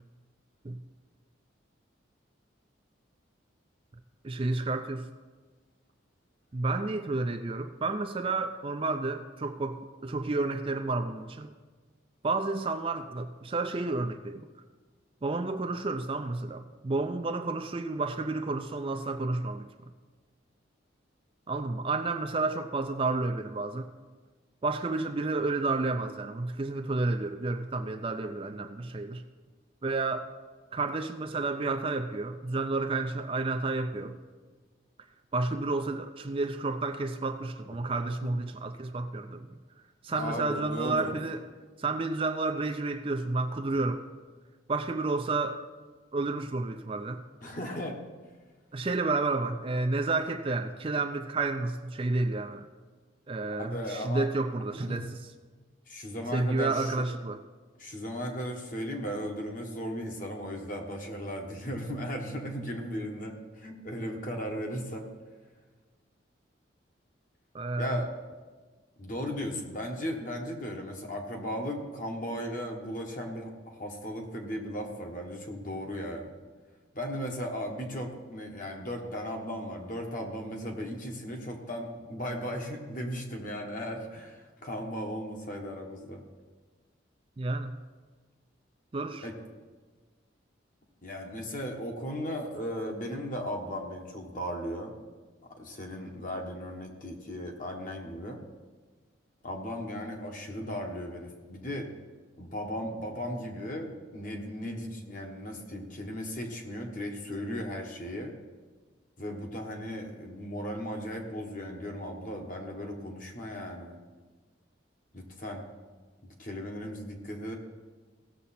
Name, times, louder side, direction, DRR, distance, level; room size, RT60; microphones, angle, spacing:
voice 1, 4.2-5.1 6.5-11.5 12.2-14.5 15.2-19.9 21.5-23.9 24.6-29.2 29.8-30.3 30.7-34.2 35.3-39.5 40.0-41.5 41.8-44.1 44.7-45.6 46.1-47.2 48.7-52.7 53.3-55.2 56.3-57.4 67.5-68.0 87.4-87.8 88.9-89.3, right 3 dB, 25° right, 7 dB, 0.4 m, -31 dB
voice 2, 40.1-41.1 47.4-48.0 53.6-54.3 54.8-55.1 55.9-57.0 57.8-65.1 67.8-68.1 69.0-76.3 76.9-86.2 89.2-89.4 91.0-94.9 95.5-98.4 99.4-101.9 102.4-108.3 109.2-114.0 115.1-115.6 116.2-117.5, equal, 40° left, 2 dB, 1.3 m, -36 dB
16.5 x 6.9 x 4.2 m, 1.4 s
head